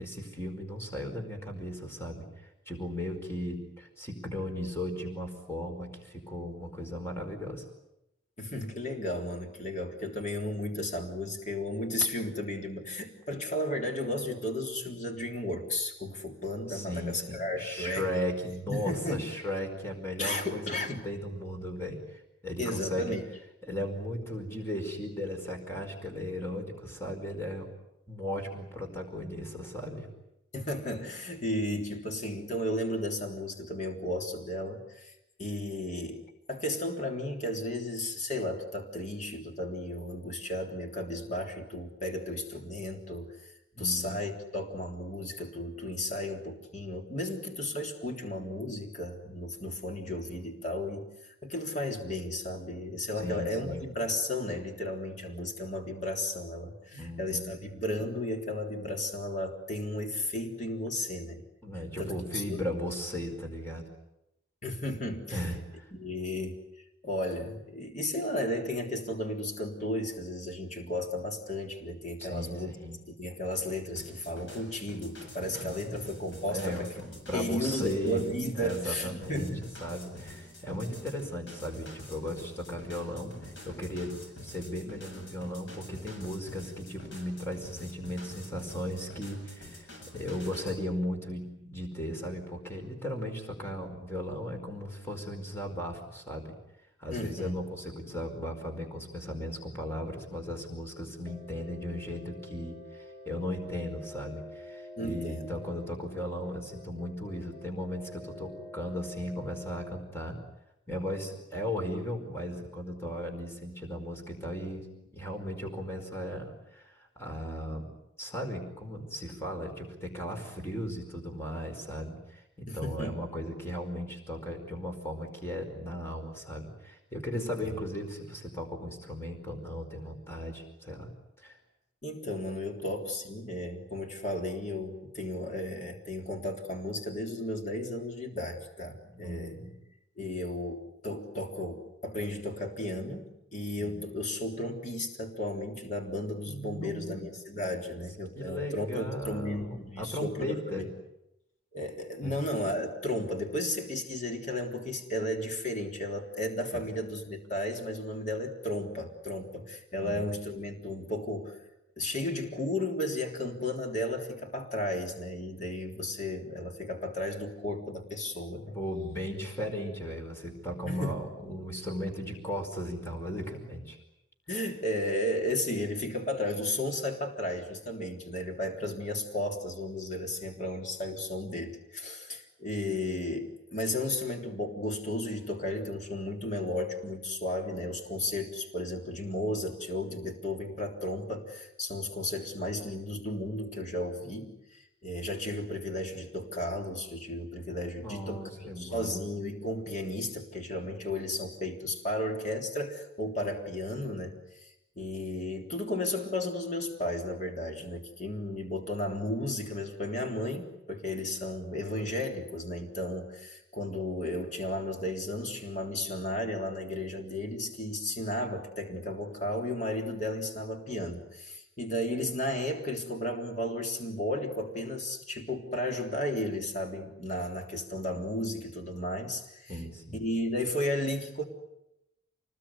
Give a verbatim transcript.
esse filme não saiu da minha cabeça, sabe? Tipo, meio que sincronizou de uma forma que ficou uma coisa maravilhosa. Que legal, mano, que legal, porque eu também amo muito essa música, eu amo muito esse filme também. De... Pra te falar a verdade, eu gosto de todos os filmes da DreamWorks, Kung Fu Panda, Sim, Madagascar, Shrek. Shrek, nossa, Shrek é a melhor coisa que tem no mundo, velho. Ele consegue, Exatamente. ele é muito divertido, ele é sarcástico, ele é irônico, sabe? Ele é um ótimo protagonista, sabe? E tipo assim, então eu lembro dessa música também, eu gosto dela. E a questão pra mim é que às vezes, sei lá, tu tá triste, tu tá meio angustiado, meio cabisbaixo, e tu pega teu instrumento, tu Hum, sai, tu toca uma música, tu, tu ensaia um pouquinho, mesmo que tu só escute uma música no, no fone de ouvido e tal, e aquilo faz bem, sabe? Sei lá, aquela, sim, é uma sim. vibração, né? Literalmente a música é uma vibração, ela, ela está Uhum. vibrando e aquela vibração ela tem um efeito em você, né? É, Tanto tipo, que vibra isso. você, tá ligado? E olha, e, e sei lá, né, daí tem a questão também dos cantores, que às vezes a gente gosta bastante, que daí tem aquelas Sim, músicas, sim. que tem aquelas letras que falam contigo, que parece que a letra foi composta para aquele É, pra período da tua você, é, vida. exatamente, sabe? É muito interessante, sabe? Tipo, eu gosto de tocar violão, eu queria ser bem melhor no violão, porque tem músicas que, tipo, me trazem sentimentos, sensações que eu gostaria muito de ter, sabe? Porque literalmente tocar violão é como se fosse um desabafo, sabe? Às vezes eu não Uhum. consigo desabafar bem com os pensamentos, com palavras, mas as músicas me entendem de um jeito que eu não entendo, sabe? E então Entendo. quando eu toco violão eu sinto muito isso. Tem momentos que eu tô tocando assim e começo a cantar. Minha voz é horrível, mas quando eu tô ali sentindo a música e tal, e, e realmente eu começo a, a, sabe, como se fala? Tipo, ter calafrios e tudo mais, sabe? Então é uma coisa que realmente toca de uma forma que é na alma, sabe? Eu queria saber, inclusive, se você toca algum instrumento ou não, tem vontade, sei lá. Então, mano, eu toco sim. É, como eu te falei, eu tenho, é, tenho contato com a música desde os meus dez anos de idade, tá? É, Uhum, e eu to- toco, aprendi a tocar piano e eu, to- eu sou trompista atualmente da banda dos bombeiros da minha cidade, né? Eu, que a trompa é um instrumento legal! A de sopro da trompeta. família. Não, não, a trompa. Depois você pesquisa ali que ela é um pouquinho, ela é diferente. Ela é da família dos metais, mas o nome dela é trompa, trompa. Ela é um Hum, instrumento um pouco cheio de curvas e a campana dela fica para trás, né? E daí você, ela fica para trás do corpo da pessoa, né? Pô, bem diferente, velho. Você toca uma, um instrumento de costas, então, basicamente. É, é assim, ele fica para trás, o som sai para trás, justamente, né? Ele vai para as minhas costas, vamos dizer assim, é para onde sai o som dele. E, mas é um instrumento bo- gostoso de tocar, ele tem um som muito melódico, muito suave, né? Os concertos, por exemplo, de Mozart ou de Beethoven para trompa são os concertos mais lindos do mundo que eu já ouvi. Eh, já tive o privilégio de tocá-los, já tive o privilégio de tocar Nossa, que massa. sozinho e com pianista, porque geralmente ou eles são feitos para orquestra ou para piano, né? E tudo começou por causa dos meus pais, na verdade, né? Que quem me botou na música mesmo foi minha mãe, porque eles são evangélicos, né? Então, quando eu tinha lá meus dez anos, tinha uma missionária lá na igreja deles que ensinava técnica vocal e o marido dela ensinava piano. E daí eles, na época, eles cobravam um valor simbólico apenas, tipo, para ajudar eles, sabe? Na, na questão da música e tudo mais. Sim, sim. E daí foi ali que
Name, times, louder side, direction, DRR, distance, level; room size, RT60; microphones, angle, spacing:
voice 1, 0.0-7.6 16.7-20.6 21.0-23.1 23.7-27.7 28.1-30.1 43.7-44.2 53.1-53.9 56.9-57.4 61.6-63.8 65.3-65.9 72.2-73.0 75.5-76.1 76.5-78.2 78.5-79.5 79.8-89.9 90.1-96.5 97.0-110.4 110.9-117.9 118.2-131.1 131.4-131.6 139.0-139.7 143.8-144.1 146.4-147.2 148.3-150.9 152.2-152.3 156.7-156.8 160.0-160.3 168.7-174.0 198.0-199.3 229.7-230.3, equal, 15° left, 2 dB, 5.1 m, -37 dB
voice 2, 8.4-18.1 18.7-19.3 20.2-21.1 22.6-23.2 30.5-36.2 36.5-61.4 62.0-62.6 64.6-65.4 65.9-66.6 67.0-72.8 73.1-77.0 77.3-79.7 97.1-97.6 105.0-105.5 122.7-123.2 127.3-127.7 132.0-139.6 140.2-150.9 151.7-161.6 162.0-168.8 170.8-171.2 174.5-229.8 230.1-231.4, left 1 dB, 40° left, 3 dB, 3.5 m, -34 dB
sound 1, 73.9-90.8, left 1 dB, 75° left, 7.8 m, -47 dB
sound 2, 101.3-110.0, left 1 dB, 20° right, 2.6 m, -47 dB
29.0 x 20.5 x 9.7 m, 0.86 s
head